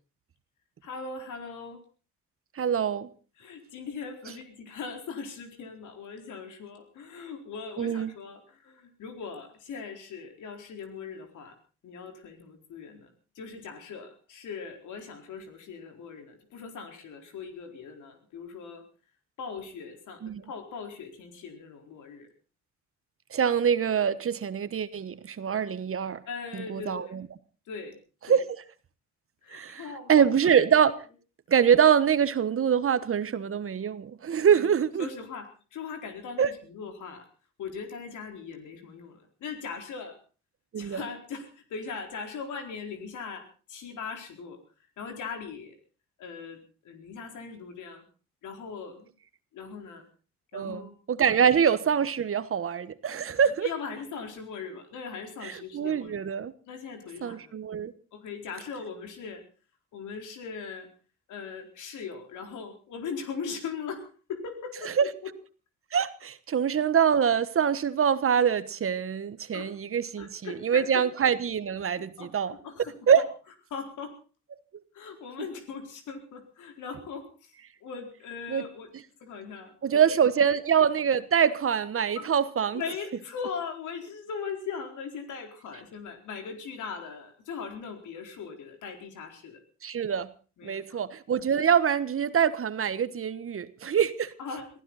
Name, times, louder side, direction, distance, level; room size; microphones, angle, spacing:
voice 1, 0.8-1.8 3.4-11.6 11.8-13.1 13.3-18.8 19.4-22.3 26.3-27.1 27.7-28.0 28.3-28.4 29.4-30.5 34.6-34.7 35.0-37.3 37.6-40.2 40.8-44.6 45.0-45.7 46.2-48.1 48.4-49.1 49.5-50.0 50.5-50.9 53.6-56.2 56.7-57.5 58.1-59.4 59.9-60.9 61.3-65.3 69.5-69.7 70.2-71.0 72.0-73.1 73.7-74.2 74.9-77.5 77.8-78.9 79.2-80.2 82.2-82.3 82.7-89.6 90.6-91.0 94.4-94.7, left 5 dB, 80° left, 4.3 m, -40 dB
voice 2, 2.6-3.1 7.8-8.1 20.2-20.4 23.3-26.2 26.5-27.3 28.3-28.4 29.5-30.9 31.5-35.1 36.4-36.5 40.7-41.0 50.5-53.7 55.4-56.5 57.2-57.9 65.0-65.1 65.9-72.5 73.1-73.2 78.5-78.7 79.8-82.8 89.8-90.3 90.6-94.3, right 8 dB, 45° right, 1.3 m, -24 dB
22.5 x 15.5 x 4.2 m
cardioid pair, 90°, 30 cm